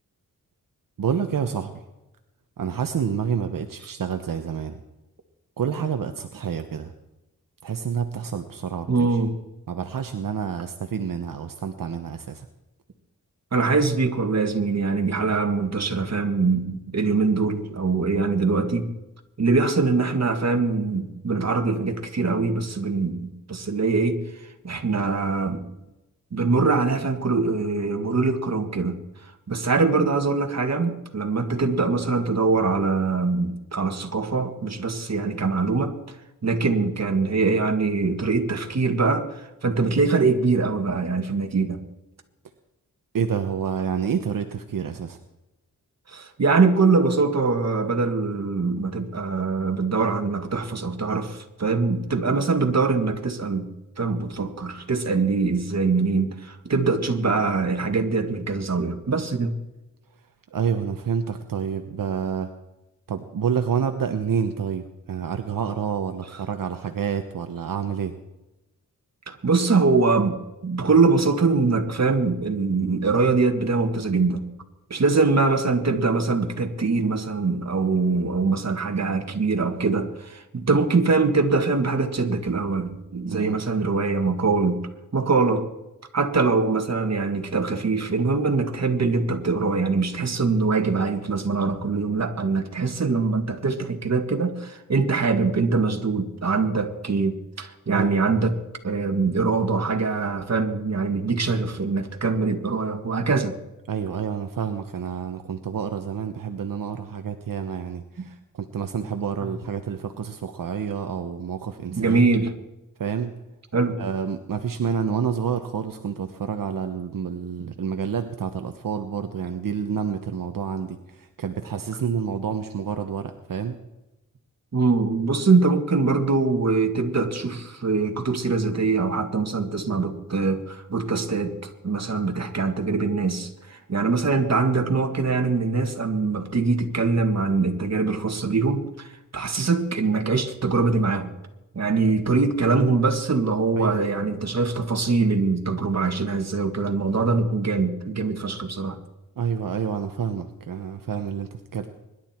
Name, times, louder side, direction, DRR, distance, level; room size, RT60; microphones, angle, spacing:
voice 1, 1.0-1.8 2.6-4.8 5.6-6.9 7.6-9.2 9.7-12.5 43.1-45.2 60.5-62.5 63.1-68.1 83.3-83.6 97.9-98.2 103.9-112.2 113.0-113.3 114.0-123.8 143.8-144.1 149.4-151.9, right 7 dB, 75° right, 7 dB, 1.1 m, -28 dB
voice 2, 8.9-9.3 13.5-18.9 19.4-25.7 26.3-29.0 29.5-36.0 36.4-41.8 46.1-53.7 54.0-59.6 69.3-70.4 70.6-74.4 74.9-84.8 85.1-85.7 86.1-98.6 98.8-103.5 108.2-108.3 111.9-112.5 113.7-114.0 124.7-131.6 131.8-139.1 139.3-141.3 141.7-149.0, right 4 dB, 50° right, 6 dB, 2.0 m, -23 dB
24.5 x 11.5 x 4.5 m, 1.0 s
cardioid pair, 65°, 33 cm